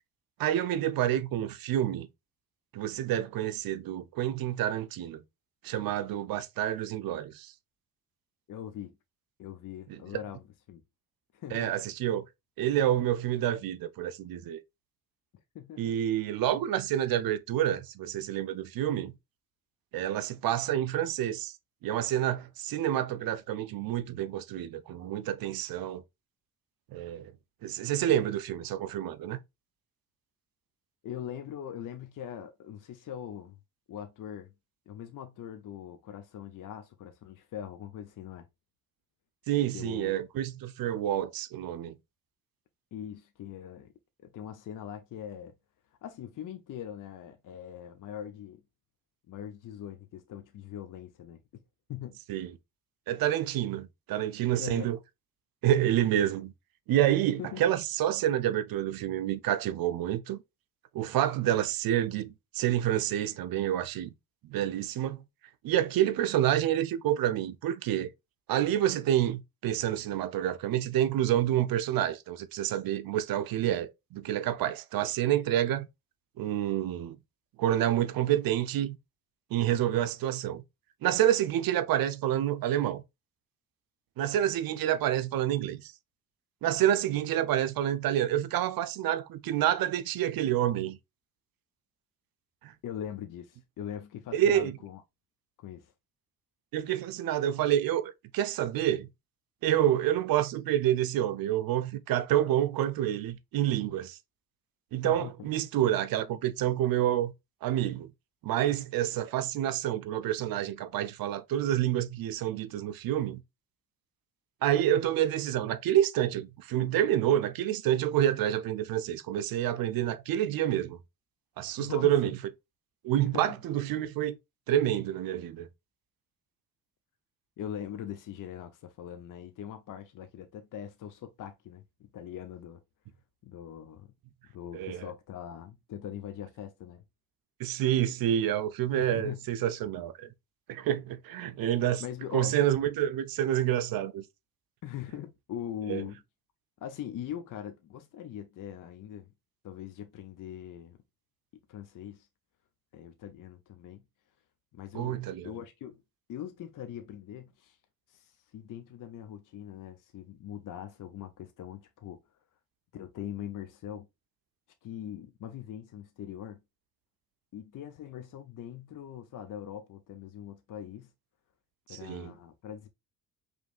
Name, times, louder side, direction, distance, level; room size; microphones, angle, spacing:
voice 1, 0.4-2.1 2.7-5.2 5.6-7.5 9.9-10.0 11.5-12.2 12.6-14.6 15.8-19.1 19.9-21.5 21.8-26.0 26.9-27.3 27.6-29.4 39.5-42.0 52.3-52.5 53.1-55.0 55.6-56.5 56.9-60.4 60.9-64.1 64.4-65.2 65.6-68.1 68.5-75.9 76.4-77.2 77.6-79.0 79.5-80.6 81.0-83.0 84.2-85.9 86.6-91.0 92.6-92.7 94.3-94.8 96.7-99.1 99.6-104.2 104.9-107.3 107.6-108.1 108.4-113.4 114.6-121.0 121.6-122.4 123.0-124.4 124.7-125.7 134.7-135.0 137.6-140.3 140.7-142.0 142.3-144.2 145.9-146.0 154.9-155.5 171.9-172.3, right 12 dB, 75° right, 0.6 m, -28 dB
voice 2, 8.5-8.9 9.4-10.8 11.3-11.8 15.5-16.0 31.0-33.6 33.9-34.5 34.9-38.5 39.7-40.2 42.9-43.9 44.2-45.5 46.0-48.6 49.3-51.4 51.9-52.2 54.6-54.9 57.4-57.6 92.8-95.0 95.6-95.9 105.0-105.5 121.8-122.1 123.2-123.6 127.6-132.8 133.4-134.1 134.5-137.0 139.0-139.5 142.0-142.6 144.8-146.2 146.8-149.3 149.6-151.0 151.7-152.3 152.9-154.0 154.7-156.0 156.3-157.8 158.1-162.2 162.9-164.1 164.8-166.6 167.5-171.1 171.9-172.9, left 10 dB, 60° left, 0.7 m, -41 dB
5.2 x 3.2 x 2.4 m
cardioid pair, 95°, 36 cm